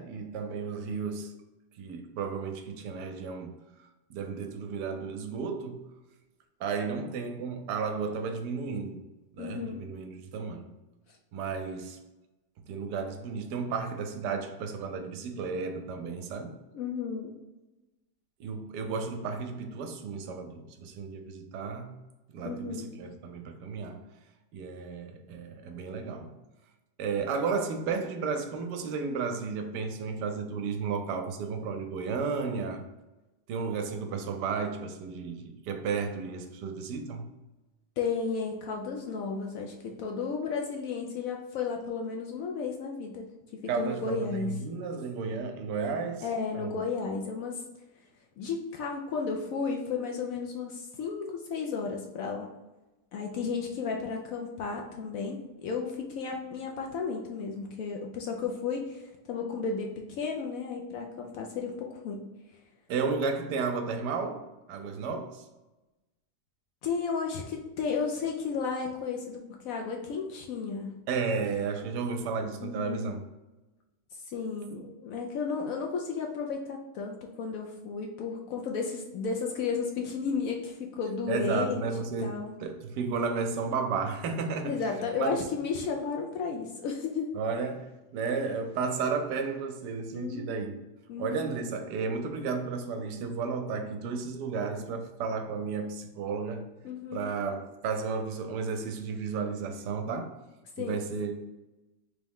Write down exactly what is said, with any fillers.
E também os rios que provavelmente que tinha na região devem ter tudo virado esgoto, aí não tem como, a lagoa estava diminuindo, né? Uhum. Diminuindo de tamanho. Mas tem lugares bonitos, tem um parque da cidade que o pessoal vai andar de bicicleta também, sabe? Uhum. Eu, eu gosto do Parque de Pituaçu, em Salvador. Se você um dia visitar, lá tem bicicleta também para caminhar. E é, é, é bem legal. É, agora, assim, perto de Brasília, quando vocês aí em Brasília pensam em fazer turismo local, vocês vão para onde? Goiânia? Tem um lugar assim que o pessoal vai, tipo assim, de, de, que é perto e as pessoas visitam? Tem em Caldas Novas, acho que todo brasiliense já foi lá pelo menos uma vez na vida, que fica Caldas no Novas em Goiás. Minas, em Goiá- em Goiás? É, no Goiás. É umas... De carro, quando eu fui, foi mais ou menos umas cinco, seis horas pra lá. Aí tem gente que vai para acampar também. Eu fiquei a- em apartamento mesmo, porque o pessoal que eu fui tava com um bebê pequeno, né? Aí pra acampar seria um pouco ruim. É um lugar que tem água termal? Águas Novas? Tem, eu acho que tem. Eu sei que lá é conhecido porque a água é quentinha. É, acho que eu já ouvi falar disso na televisão. Sim, é que eu não, eu não consegui aproveitar tanto quando eu fui por conta desses, dessas crianças pequenininhas que ficou Exato, né? doente e Você tal. te- ficou na versão babá. Exato, eu acho que Mas, me chamaram pra isso. olha, né, passaram a perna em você nesse sentido aí. Olha, Uhum. Andressa, é, muito obrigado pela sua lista. Eu vou anotar aqui todos esses lugares para falar com a minha psicóloga, Uhum. para fazer uma visu- um exercício de visualização, tá? E vai Sim. ser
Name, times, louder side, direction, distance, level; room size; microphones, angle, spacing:
voice 1, 0.0-1.3 1.8-3.6 4.1-5.9 6.6-9.0 9.3-10.7 11.3-12.0 12.7-16.5 18.4-22.0 22.3-24.0 24.5-26.3 27.0-32.8 33.5-37.3 43.7-46.3 46.5-46.7 62.9-65.4 71.1-73.2 81.3-84.8 85.2-85.4 87.3-90.8 91.2-96.7 97.1-100.4 100.8-101.3, right 5 dB, 80° right, 1.2 m, -33 dB
voice 2, 9.4-9.8 16.7-17.3 22.4-23.1 38.0-43.3 43.6-44.6 46.2-47.6 48.4-52.5 53.1-62.3 66.8-70.9 72.6-73.1 74.1-81.9 82.2-82.5 84.7-87.3 90.1-90.4 91.1-91.3 96.8-97.3 100.8-101.0, left 5 dB, 70° left, 0.8 m, -33 dB
3.4 x 3.0 x 3.6 m
omnidirectional pair, 1.8 m